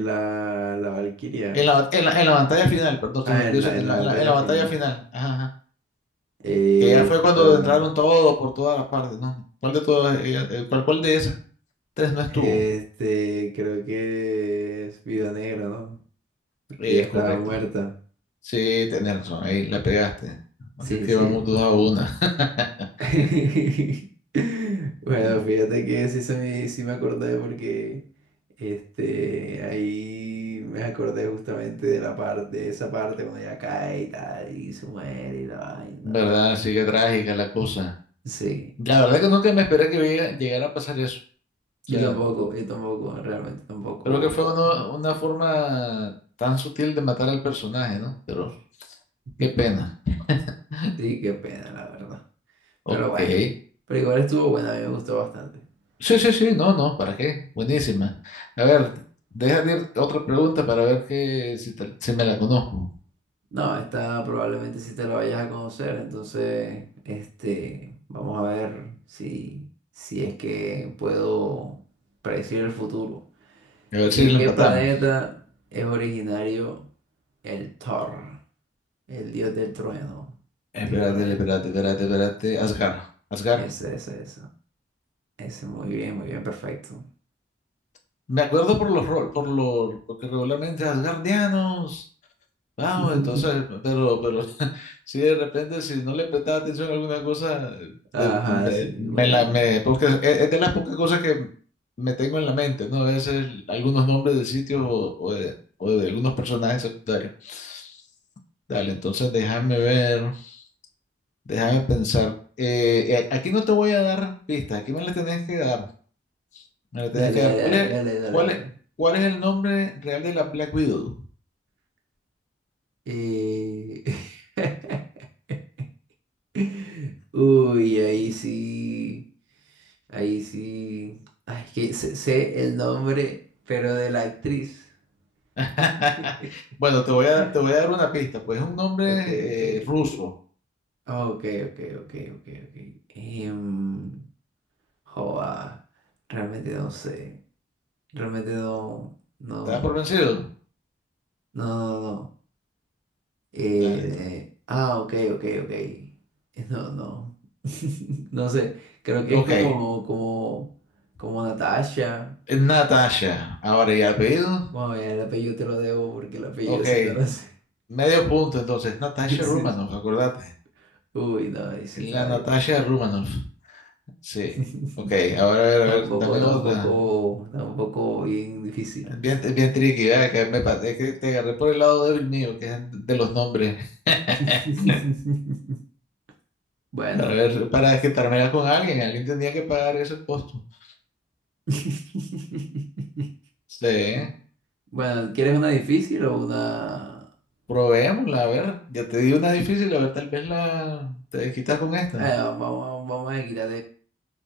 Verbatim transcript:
La, la En Valquiria. la, en la, en la batalla final, perdón, se me Ah, olvidó en la, ese- en en la la, en la- en la batalla batalla final. final. Ajá, ajá. Que ya fue cuando Esta, entraron todos por todas las partes, ¿no? ¿Cuál de todas ellas, eh, cuál, cuál de esas tres no estuvo? este, creo que es Viuda Negra, ¿no? Que ya Es estaba correcto. muerta. Sí, tenés razón, ahí la pegaste. Así Sí, que vamos sí. dos a una. Bueno, fíjate que sí, se me, sí me acordé porque este, ahí me acordé justamente de la parte, de esa parte cuando ella cae y tal, y se muere y la vaina. ¿Verdad? Sí, que trágica la cosa. Sí, La verdad que nunca me esperé que llega- llegara a pasar eso. O yo sea, tampoco, yo tampoco, realmente creo que fue tampoco. uno- una forma tan sutil de matar al personaje, ¿no? Pero qué pena. Sí, qué pena, la verdad. Pero Ok. bueno, pero igual estuvo buena, a mí me gustó bastante. Sí, sí, sí, no, no, ¿para qué? Buenísima. A ver, déjame ir otra pregunta para ver que, si, te- si me la conozco. No, esta probablemente si te la vayas a conocer, entonces, este, vamos a ver si, si es que puedo predecir el futuro. A ver si ¿De la qué empatamos. planeta es originario el Thor, el dios del trueno? ¿De qué Espérate, planeta? espérate, espérate, espérate. Asgard, Asgard. Ese, ese, ese. Ese, muy bien, muy bien, perfecto. Me acuerdo por los rol, por lo, porque regularmente Asgardianos. Vamos, entonces, pero, pero, si de repente, si no le prestaba atención a alguna cosa, de- Ajá, de- sí, me la, me, me, porque es, es de las pocas cosas que me tengo en la mente, ¿no? A veces algunos nombres de sitios o, o de, o de algunos personajes secundarios. Dale, entonces déjame ver, déjame pensar. Eh, eh, aquí no te voy a dar pistas, aquí me las tenés que dar. Me las tenés dale, que dar. dale, ¿Cuál dale, es, dale, dale, a cuál es, ver. cuál es el nombre real de la Black Widow? Eh, Uy, ahí sí, ahí sí. Ay, es que sé, sé el nombre, pero de la actriz. Bueno, te voy a, te voy a dar una pista, pues es un Ok, nombre eh, ok. ruso. Ok, ok, ok, ok, ok. Em, joa, realmente no sé. Realmente no, ¿Te das por no, vencido? no, no, no. Dale. Eh, ah, ok, ok, ok. No, no. No sé. Creo que es Ok, como, como, como Natasha. Natasha. Ahora, ¿y apellido? Bueno, ya el apellido te lo debo porque el apellido Ok, sí me lo sé. medio punto entonces. Natasha Sí, sí. Romanoff, acordate. Uy, no, ahí sí La está Natasha difícil. Romanoff. Sí. Ok, ahora a ver, a ver, Tampoco, dame otra. tampoco, tampoco bien difícil. Bien, bien tricky, ¿verdad? Que me, pa- es que te agarré por el lado débil mío, que es de los nombres. Para Bueno. ver, para desquitármela con alguien. Alguien tenía que pagar ese costo. Sí. Bueno, ¿quieres una difícil o una...? Probémosla, a ver. Ya te di una difícil, a ver, tal vez la te quitas con esta. Eh, vamos, vamos a quitarle.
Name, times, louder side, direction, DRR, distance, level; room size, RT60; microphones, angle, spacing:
voice 1, 0.0-1.6 3.3-4.7 6.4-7.8 12.3-16.0 16.8-18.0 20.8-21.5 23.0-24.0 24.3-28.0 28.6-36.1 38.2-38.7 41.9-44.3 49.4-49.5 51.0-52.2 52.9-53.3 53.9-55.5 63.5-69.7 70.0-71.8 72.2-73.2 74.0-75.3 75.7-76.9 77.4-78.4 79.1-80.3 80.8-81.4 83.5-84.5 85.4-87.0 93.0-93.5 98.1-99.6 117.1-118.7 123.1-125.0 125.5-125.6 126.5-129.2 130.1-131.2 131.5-133.4 133.7-134.8 137.0-137.7 139.0-139.9 141.1-142.9 143.1-144.2 145.1-145.8 146.3-147.3 148.1-149.1 149.4-149.9 151.5-152.3 153.5-156.1 156.6-157.3 157.6-160.7 161.2-162.3 164.7-167.4 169.2-169.7 171.1-172.4 174.6-175.1 175.9-179.1 179.7-179.8 184.4-185.8 186.9-187.3 191.7-193.3 194.1-194.3 194.9-197.2 202.2-203.8, right 3 dB, 85° right, 0 dB, 0.4 m, -26 dB
voice 2, 1.5-5.5 6.8-11.4 12.0-12.6 16.8-17.4 18.4-20.4 20.8-22.6 23.0-23.3 25.2-25.4 36.0-37.9 38.8-41.2 41.9-42.1 44.0-48.5 49.4-50.4 50.7-50.9 52.9-53.5 56.0-58.9 59.3-62.9 73.9-74.8 80.7-83.6 88.3-92.0 92.8-97.9 98.2-101.5 102.0-105.5 105.8-107.9 108.7-110.6 111.5-112.3 112.6-115.8 116.9-117.9 118.3-118.6 119.0-121.2 135.6-140.3 149.7-150.4 153.8-154.1 159.3-159.7 162.5-164.7 166.7-167.2 167.9-170.5 172.0-173.4 174.2-174.6 175.1-176.9 179.1-185.0 187.1-190.4 193.8-194.3 197.7-202.3, left 3 dB, 40° left, 4 dB, 0.4 m, -22 dB
2.3 x 2.1 x 2.6 m, 0.43 s
head